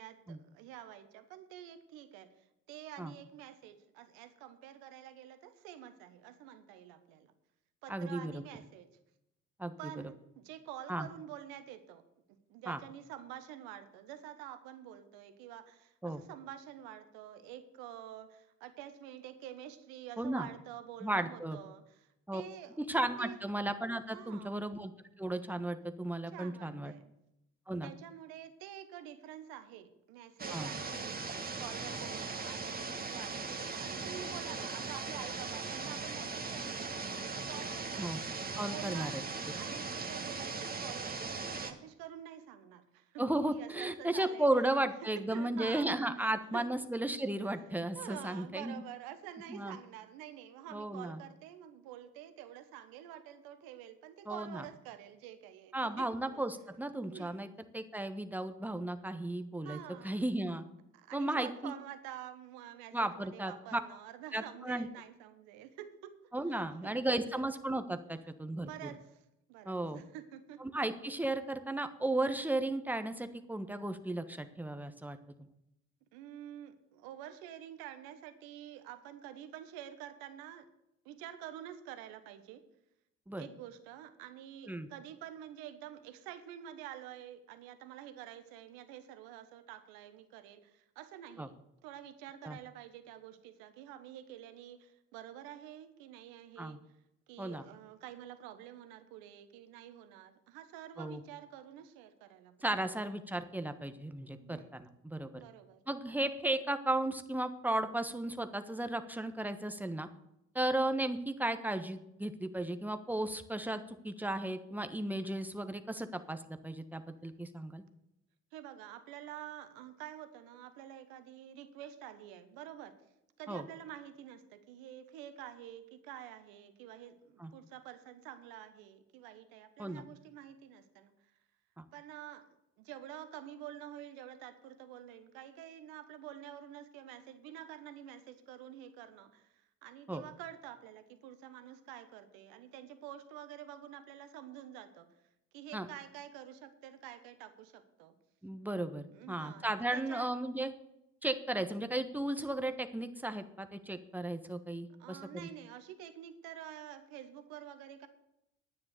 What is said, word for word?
त्यात हं. ह्या व्हायच्या. पण ते एक ठीक आहे. ते आणि हां. एक मेसेज ॲज ॲज कंपेअर करायला गेलं तर सेमच आहे, असं म्हणता येईल आपल्याला. पत्र अगदी आणि बरोबर. मेसेज. अगदी पण बरोबर. जे कॉल हां. करून बोलण्यात येतं, हां. ज्याच्याने संभाषण वाढतं. जसं आता आपण बोलतोय किंवा असं हो. संभाषण वाढतं. एक अ, अटॅचमेंट, एक केमिस्ट्री हो असं ना. वाढतं, बोलणं वाढतं. होतं. हो. ते किती छान ते वाटतं. मला पण आता हां. तुमच्याबरोबर बोलताना केवढं छान वाटतं. तुम्हाला पण छान छान वाटतंय. वाटतं. हो ना. त्याच्यामुळे ते एक डिफरन्स आहे. मेसेज हां. आणि कॉलवर बोलणं आणि वाचणं. तुम्ही बोला ना, आता आपले आई-बाबा त्यांना आपण मेसेज कधी करणार? ते कॉल करणार. हो. कॉल बोलणार करणारच ते. आणि जे बोलायचं ते कॉलवर बोलणार. मेसेज करून नाही सांगणार, हो, हो, हो. की असं-असं त्याच्या झालंय. कोरडं वाटतं एकदम म्हणजे हां. आत्मा नसलेलं शरीर वाटतं असं हां, सांगता येईल. बरोबर. असं नाही हां. सांगणार. नाही, नाही. हां, मी हो कॉल ना. करते, मग बोलते, तेवढं सांगेल, वाटेल तो ठेवेल. पण ते हो ना. कॉलवरच करेल जे काही आहे हां, ते. भावना पोहोचतात ना तुमच्या. नाहीतर ते काय विदाऊट भावना काहीही बोलायचं हां. काहीही हां. मग आणि शॉर्ट माहिती फॉर्म आता म मेसेजमध्ये वापरतात. वापरणं, अर्धा त्यात पण समजेल, आणखी नाही समजेल. हो ना आणि गैरसमज पण होतात त्याच्यातून भरपूर. बऱ्याच, बऱ्याच. हो. मग माहिती शेअर करताना ओव्हर शेअरिंग टाळण्यासाठी कोणत्या गोष्टी लक्षात ठेवाव्या असं वाटतं तुम्हाला? अं, ओव्हर शेअरिंग टाळण्यासाठी आपण कधी पण शेअर करताना विचार करूनच करायला पाहिजे. बरं. एक गोष्ट आणि हं. कधी पण म्हणजे एकदम एक्साईटमेंटमध्ये आलोय आणि आता मला हे करायचंय, मी आता हे सर्व असं टाकलंय, मी करेल, असं हो. नाही. थोडा विचार अच्छा. करायला पाहिजे त्या गोष्टीचा, की हां, मी हे केल्याने बरोबर आहे की नाही हां. आहे? हो की ना. अ, काही मला प्रॉब्लेम होणार पुढे की नाही होणार? हा सर्व हो. विचार करूनच शेअर करायला पाहिजे. सारासार विचार केला पाहिजे म्हणजे हं, करताना. बरोबर. बरोबर. मग हे फेक अकाउंट्स किंवा फ्रॉडपासून स्वतःचं जर रक्षण करायचं असेल ना, तर अ, नेमकी काय काळजी घेतली पाहिजे किंवा पोस्ट कशा चुकीच्या आहेत किंवा इमेजेस वगैरे कसं तपासलं पाहिजे त्याबद्दल काही सांगाल? हे बघा, आपल्याला अ, काय होतं ना, आपल्याला एखादी रिक्वेस्ट आली आहे, बरोबर? कधी हो. आपल्याला माहिती नसतं, की हे फेक आहे, की काय आहे? किंवा हे हां. पुढचा पर्सन चांगला आहे, की वाईट आहे? हो आपल्याला ह्या ना. गोष्टी माहिती नसतं ना. हां. पण अ, जेवढं कमी बोलणं होईल, जेवढं तात्पुरतं बोलणं होईल, काही-काहींना आपलं बोलण्यावरूनच किंवा मेसेज विनाकारणाने मेसेज करून हे करणं आणि हो. तेव्हा कळतं आपल्याला, की पुढचा माणूस काय करते आणि त्यांचे पोस्ट वगैरे बघून आपल्याला समजून जातं, की हे हां. काय-काय करू शकते, काय-काय टाकू शकतं. बरोबर. अं, हां. हां, साधारण त्याच्या अ, म्हणजे चेक करायचं म्हणजे काही टूल्स वगैरे टेक्निक्स आहेत का ते चेक करायचं काही? अ, कसं करू नाही, नाही. शकतो? अशी टेक्निक तर अ, Facebookवर वगैरे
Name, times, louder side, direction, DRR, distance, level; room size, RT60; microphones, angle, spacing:
voice 1, 0.0-7.3 7.8-8.9 9.8-12.0 12.5-22.8 23.2-23.4 24.1-24.6 26.3-27.1 27.8-38.1 38.7-39.2 39.5-43.3 43.5-44.5 45.2-45.9 46.2-46.7 47.9-56.4 57.0-57.5 59.6-60.2 60.9-66.2 66.5-67.0 68.6-69.2 69.5-70.6 76.1-80.7 81.0-82.6 83.4-91.5 91.8-96.8 97.3-102.9 104.4-104.8 105.4-105.8 118.5-122.9 123.4-131.1 131.9-132.5 132.8-145.1 145.5-148.1 149.1-150.3 155.0-158.1, right 11 dB, 70° right, 10 dB, 1.3 m, -48 dB
voice 2, 7.9-8.4 9.6-9.7 10.9-11.1 12.7-12.8 16.0-16.2 20.2-20.5 21.0-21.6 22.3-22.4 22.8-24.9 25.2-26.9 27.7-27.9 30.5-30.7 38.0-38.2 38.6-39.2 39.5-39.6 43.2-48.8 49.5-49.8 50.7-51.2 54.3-54.6 55.7-60.6 61.1-61.7 62.9-63.8 64.3-64.9 66.3-68.7 69.6-70.0 70.7-75.5 83.3-83.5 84.7-84.9 91.4-91.5 92.4-92.6 96.6-96.8 97.4-97.6 101.0-101.2 102.6-105.4 105.9-110.1 110.5-117.8 123.5-123.6 127.4-127.5 129.8-130.0 131.8-131.9 140.1-140.2 145.7-145.9 148.4-150.7 151.2-155.5, right 1 dB, 5° right, 8 dB, 1.2 m, -35 dB
sound 1, 30.4-41.7, right 4 dB, 25° right, 1.7 m, -39 dB
10.0 x 9.6 x 6.6 m, 0.85 s
hypercardioid pair, 55°, 37 cm